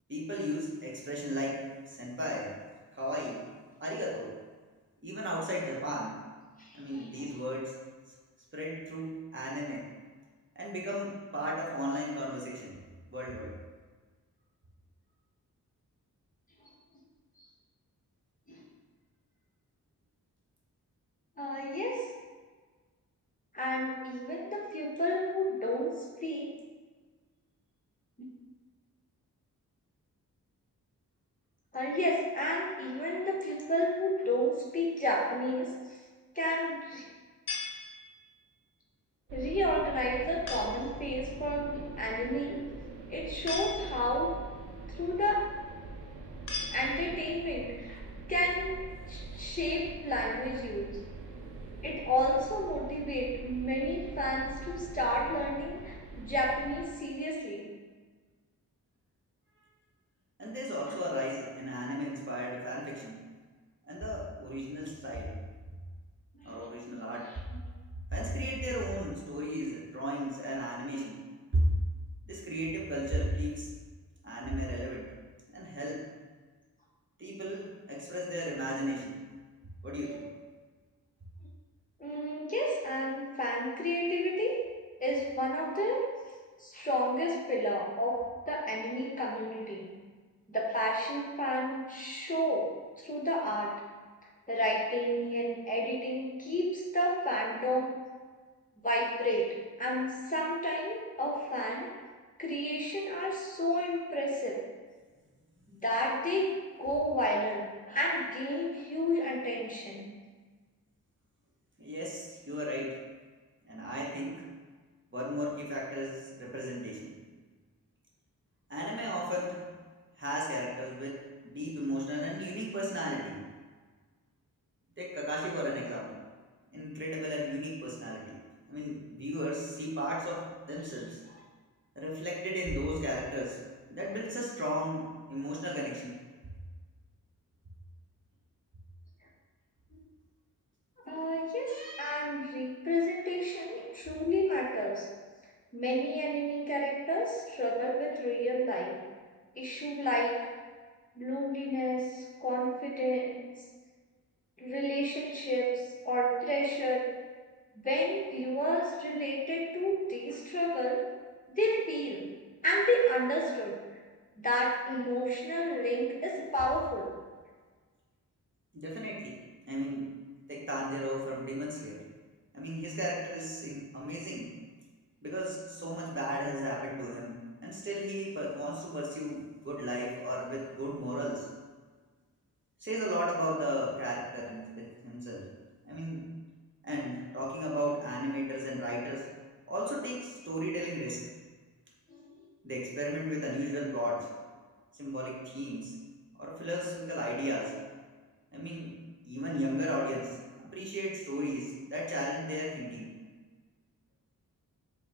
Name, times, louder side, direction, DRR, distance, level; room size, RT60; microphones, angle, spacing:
voice 1, 0.1-2.6 2.9-3.5 3.8-4.3 5.0-6.2 6.7-7.8 8.5-9.9 10.6-12.8 13.1-13.5 60.4-63.2 63.9-65.4 66.4-67.3 68.1-71.2 71.5-71.6 72.3-73.7 74.2-75.1 75.5-76.1 77.2-79.2 79.8-80.3 111.8-113.0 113.6-114.4 115.1-117.1 118.7-119.7 120.2-123.4 125.0-126.2 126.7-128.4 128.7-131.2 132.0-133.6 133.9-136.1 168.7-170.2 170.5-172.0 172.5-174.5 175.2-181.5 182.8-185.5 185.8-186.3 186.8-189.3 189.7-191.2 192.6-194.3 195.0-195.9 196.3-197.8 198.5-199.0 199.2-203.1, equal, 30° right, -4 dB, 1.0 m, -35 dB
voice 2, 21.4-22.0 23.5-25.9 26.2-26.5 28.2-28.3 31.7-36.0 36.3-37.0 39.3-42.5 43.1-44.3 44.9-45.4 46.7-48.0 48.3-48.7 49.1-51.0 51.8-57.7 60.9-61.0 66.4-66.6 80.0-80.3 82.0-84.6 85.0-86.0 86.6-88.2 88.5-89.9 90.5-92.7 93.0-93.7 94.5-97.9 98.8-99.5 99.8-101.9 102.4-104.6 105.7-106.5 106.8-110.1 139.9-140.0 141.1-145.1 145.7-148.9 149.5-150.4 151.2-153.5 154.6-157.0 157.8-161.0 161.6-162.3 162.6-163.8 164.4-167.1, equal, 20° left, -3 dB, 0.8 m, -31 dB
sound 1, 37.5-38.4 40.5-41.0 43.5-44.3 46.5-47.4, left 4 dB, 80° left, 0.6 m, -39 dB
sound 2, 39.3-56.8, right 3 dB, 85° right, 0.5 m, -44 dB
4.7 x 2.1 x 3.4 m, 1.4 s
cardioid pair, 40°, 38 cm